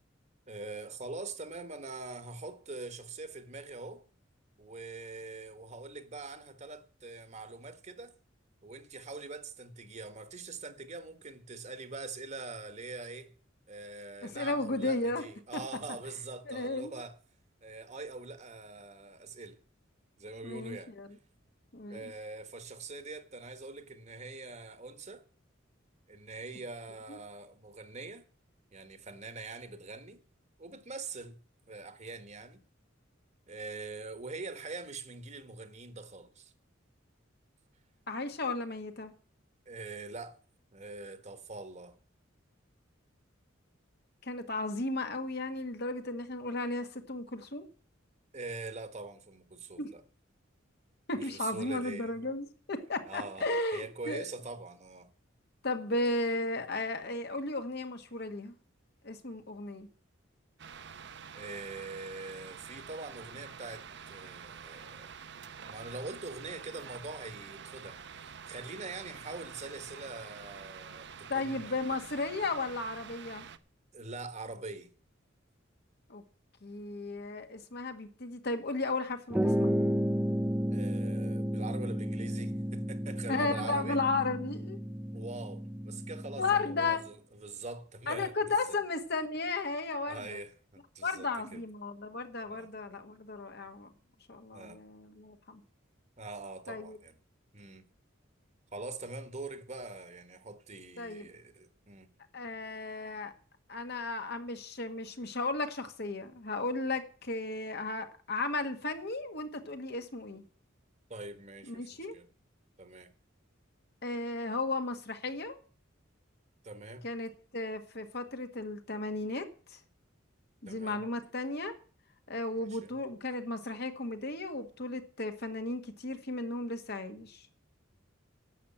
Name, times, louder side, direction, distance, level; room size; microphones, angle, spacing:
voice 1, 0.5-4.0 4.6-8.1 8.6-13.3 13.7-17.2 17.6-19.6 20.2-20.9 21.9-25.3 26.1-28.3 28.7-30.2 30.6-31.4 31.7-32.6 33.5-36.5 39.6-40.4 40.7-41.9 48.3-50.0 51.1-52.3 53.1-55.1 61.3-65.1 65.7-71.8 73.9-74.9 80.7-84.0 85.1-88.8 90.1-91.6 92.5-92.7 94.5-94.8 96.2-97.2 97.5-97.8 98.7-102.1 111.1-112.3 112.8-113.1 116.6-117.0 120.7-121.0 122.5-122.9, right 3 dB, 35° right, 1.4 m, -44 dB
voice 2, 14.2-15.2 16.5-16.9 20.4-21.1 21.7-22.1 27.1-27.2 38.1-39.1 44.2-47.6 49.8-49.9 51.1-54.2 55.6-58.5 59.0-59.9 71.3-73.5 76.1-76.2 76.6-79.7 83.3-84.8 86.4-87.0 88.1-90.2 91.0-93.9 94.3-95.6 96.7-97.0 101.0-101.3 102.3-103.3 103.7-110.4 111.7-112.1 114.0-115.6 117.0-119.8 120.6-121.7 122.3-127.4, left 3 dB, 55° left, 1.6 m, -35 dB
sound 1, 60.6-73.6, right 7 dB, 65° right, 0.8 m, -48 dB
sound 2, 79.3-87.0, equal, 10° right, 0.5 m, -33 dB
11.5 x 7.7 x 8.6 m
head